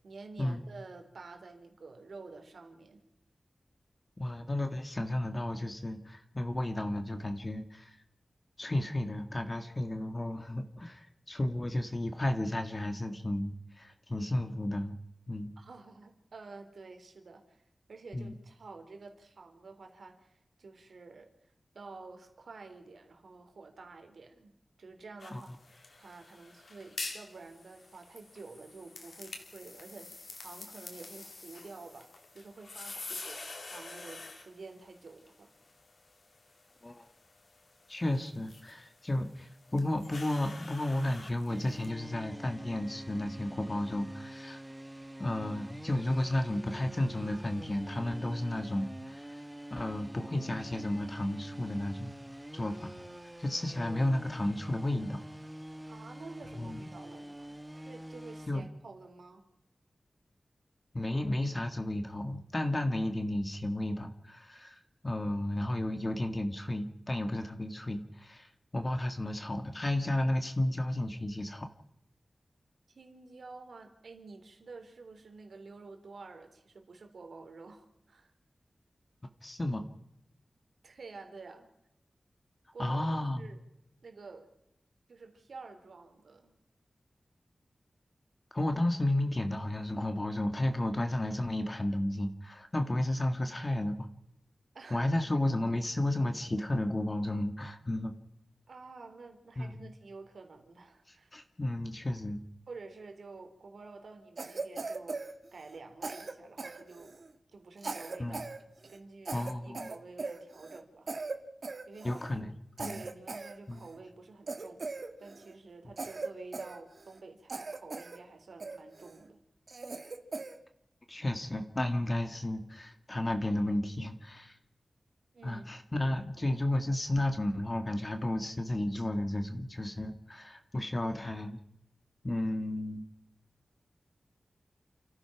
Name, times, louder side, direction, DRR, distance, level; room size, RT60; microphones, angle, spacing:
voice 1, 0.0-3.0 15.6-17.6 17.9-21.3 21.7-24.5 24.8-25.5 25.9-30.1 30.4-32.1 32.3-33.4 33.7-35.5 55.9-59.5 72.9-78.3 80.8-81.7 82.7-83.6 84.0-84.5 85.1-86.6 94.7-95.1 98.7-101.4 102.7-105.2 105.5-108.4 108.9-111.1 111.9-112.3 112.8-114.9 115.2-119.4 125.3-125.6 125.9-126.6, right 3 dB, 80° right, 5 dB, 3.6 m, -50 dB
voice 2, 4.2-8.0 8.6-15.0 15.3-15.5 18.1-18.3 25.3-25.4 36.8-37.0 37.9-44.6 45.2-52.1 52.5-52.9 53.4-55.2 56.6-56.9 58.5-58.7 60.9-71.7 79.4-79.9 82.8-83.5 88.5-94.1 94.9-98.1 99.6-99.9 101.1-102.4 108.2-108.4 109.3-109.9 112.0-112.5 112.8-113.0 113.7-113.8 121.1-124.6 125.4-131.6 132.2-133.1, left 1 dB, 25° left, 6 dB, 1.8 m, -33 dB
sound 1, 25.2-41.9, left 3 dB, 60° left, 3.2 m, -47 dB
sound 2, 41.5-58.5, right 1 dB, 10° right, 1.4 m, -46 dB
Cough, 104.4-105.8 106.0-107.3 107.8-108.6 108.8-109.0 109.3-110.8 111.1-111.4 111.6-112.3 112.8-114.0 114.5-115.5 116.0-117.2 117.5-118.2 118.6-119.2 119.7-120.6, right 3 dB, 60° right, 1.9 m, -40 dB
29.5 x 15.0 x 5.9 m, 0.83 s
wide cardioid pair, 110°, 0 cm